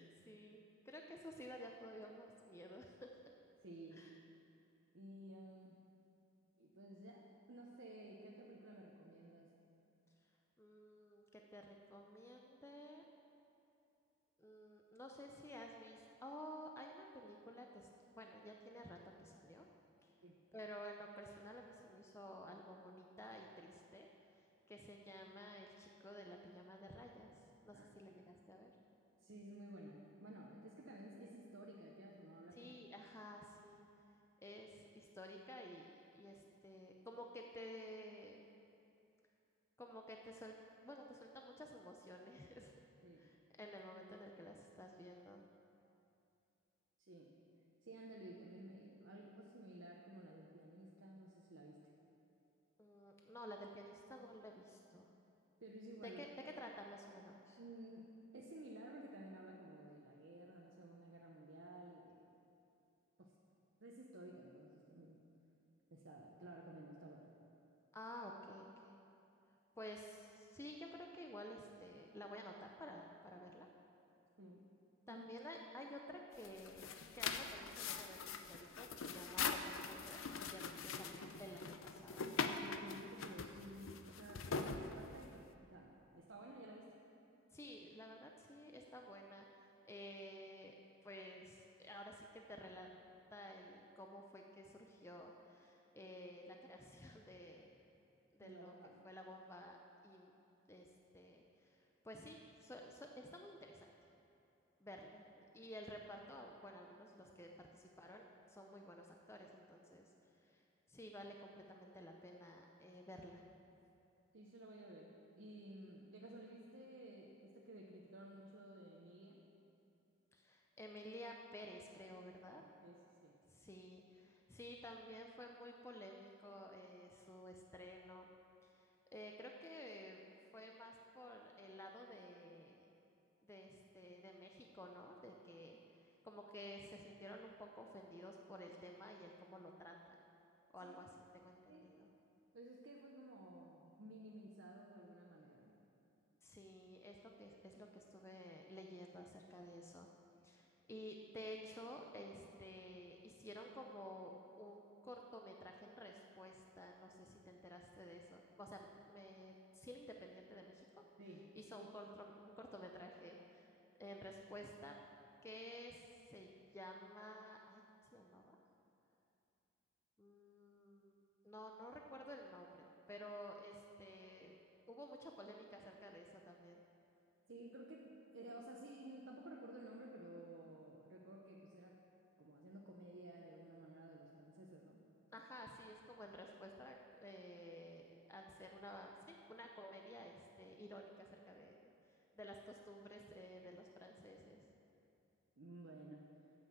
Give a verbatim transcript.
Sí, creo que eso sí daría todavía más miedo. Sí. Y, em, y pues ya, no sé, ¿qué otra película me recomiendas? Mm, que te recomiende. Mm, no sé si has visto. Oh, hay una película que, es- bueno, ya tiene rato que salió, Sí. pero en lo personal a mí se me hizo algo bonita y triste, que se llama El chico de la pijama de rayas. No sé si la llegaste a ver. Sí, es muy buena. Bueno, es que también es, es histórica, quieras o no, la Sí, película. ajá, sí. Es histórica y, y este, como que te, como que te suelta, bueno, te suelta muchas emociones Sí, en el momento en el que las estás viendo. sí. Sí, ándale, también me, algo similar como la del pianista, no sé si la viste. Mm, no, la del pianista no la he visto. Pero es ¿De qué, igual, de qué trata más o menos? mm, es similar porque también habla como de la guerra, la Segunda Guerra Mundial y de, pues, es histórica, entonces también está, te la recomiendo, está buena. Ah, ok, ok. Pues sí, yo creo que igual este, la voy a anotar para, para verla. Sí. También hay, hay otra que, que habla también como de algo histórico que se llama La Pasión de, de Rusia también del año pasado. Ah, justo, sí. Esa, esa parte, o sea, está buena, ¿ya la viste? Sí, la verdad sí está buena. Eh, pues ahora sí que te relata el cómo fue que surgió eh, la creación de, de De la lo que bomba. fue la bomba y este, pues sí, so- so- está muy interesante verla. Y el reparto, bueno, al menos los que participaron son muy buenos actores, entonces sí vale completamente la pena eh, verla. Sí, sí la voy a ver. Y mm, de casualidad, ¿viste esta que criticaron mucho de Emilia? Emilia Pérez, creo, ¿verdad? Sí, sí, sí. Sí, sí, también fue muy polémico eh, su estreno. Eh, creo que fue más por el lado de, de este, de México, ¿no? De que como que se sintieron un poco ofendidos por el tema y el cómo lo tratan, o algo Sí, así, tengo sí. entendido. Pues es que fue como minimizado de alguna manera, ¿no? Sí, es lo que es lo que estuve leyendo acerca de eso. Y de hecho, este, hicieron como un cortometraje en respuesta, no sé si te enteraste de eso. O sea, me, Cine Independiente de México Sí. hizo un, corto- un cortometraje en respuesta que se llama, ay, ¿cómo se llamaba? Mm, no, no recuerdo el nombre, pero este, hubo mucha polémica acerca de eso también. Sí, creo que, eh, o sea, sí, n- tampoco recuerdo el nombre, pero recuerdo que pues era como haciendo comedia de alguna manera de los franceses, ¿no? Ajá, sí, es como en respuesta eh, al ser una, sí, una comedia este, irónica acerca de, de las costumbres eh, de los franceses. Bueno.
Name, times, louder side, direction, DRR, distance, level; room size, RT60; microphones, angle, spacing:
voice 1, 0.0-3.1 3.9-4.2 10.6-13.0 14.4-19.7 20.0-20.1 20.5-24.1 24.4-28.7 32.5-33.9 34.4-38.4 39.8-40.5 40.8-42.7 43.2-45.4 52.8-55.1 56.0-57.6 67.9-69.0 69.8-73.7 75.1-80.2 80.5-82.5 87.5-90.8 91.0-92.9 93.3-97.7 98.3-98.7 99.0-99.8 100.0-100.3 100.7-103.9 104.8-105.3 105.5-110.1 110.4-110.6 110.9-113.4 120.3-122.6 123.5-128.3 128.6-130.2 130.5-132.9 133.4-135.8 136.2-140.1 140.7-142.1 146.4-150.1 150.4-160.9 161.6-165.0 165.4-168.6 170.2-171.2 171.4-174.6 174.9-176.8 185.3-191.8 192.4-194.6, equal, 15° left, 1 dB, 0.6 m, -54 dB
voice 2, 3.6-4.1 4.9-5.8 6.6-9.5 20.2-20.4 27.7-27.9 29.2-32.7 43.0-43.3 47.0-47.4 47.8-51.8 55.6-56.2 57.6-58.1 58.3-62.2 63.2-63.3 63.8-65.2 65.9-67.3 74.4-74.7 75.1-75.3 80.9-81.0 82.6-86.9 98.4-99.0 114.3-119.4 122.5-123.3 140.8-141.1 141.7-141.9 142.5-145.7 161.2-161.4 161.8-161.9 177.5-182.0 182.4-185.0 195.6-196.3, right 1 dB, 70° right, -1 dB, 0.9 m, -55 dB
sound 1, 76.3-85.5, left 5 dB, 85° left, 0.6 m, -43 dB
9.2 x 7.9 x 7.5 m, 2.7 s
head